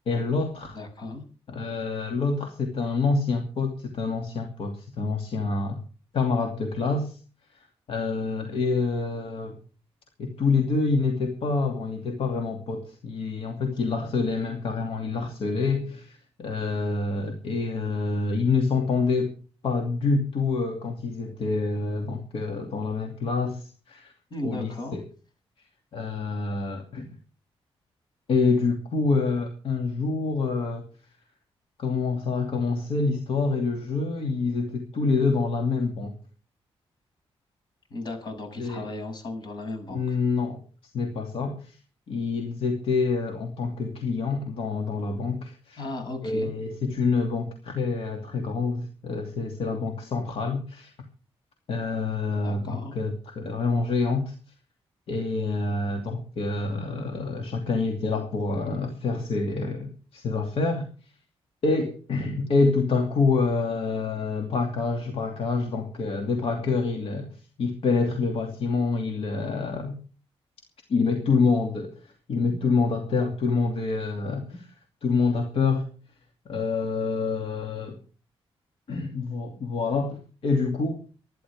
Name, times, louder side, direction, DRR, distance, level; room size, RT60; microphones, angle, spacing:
voice 1, 0.1-0.8 1.5-5.8 6.1-7.2 7.5-9.6 10.2-19.3 19.6-24.1 24.4-25.0 25.9-27.1 28.3-30.8 31.8-36.1 38.6-38.9 39.9-40.6 40.9-41.8 42.1-45.8 46.2-50.9 51.7-54.3 55.1-60.9 61.6-67.3 67.6-70.0 70.9-74.7 75.0-75.9 76.5-78.0 78.9-81.0, left 4 dB, 65° left, 3 dB, 2.6 m, -27 dB
voice 2, 0.7-1.2 24.3-25.0 37.9-40.2 45.8-46.5 52.4-53.0, left 2 dB, 45° left, 4 dB, 7.2 m, -36 dB
26.0 x 11.0 x 3.6 m, 0.38 s
cardioid pair, 105°, 10 cm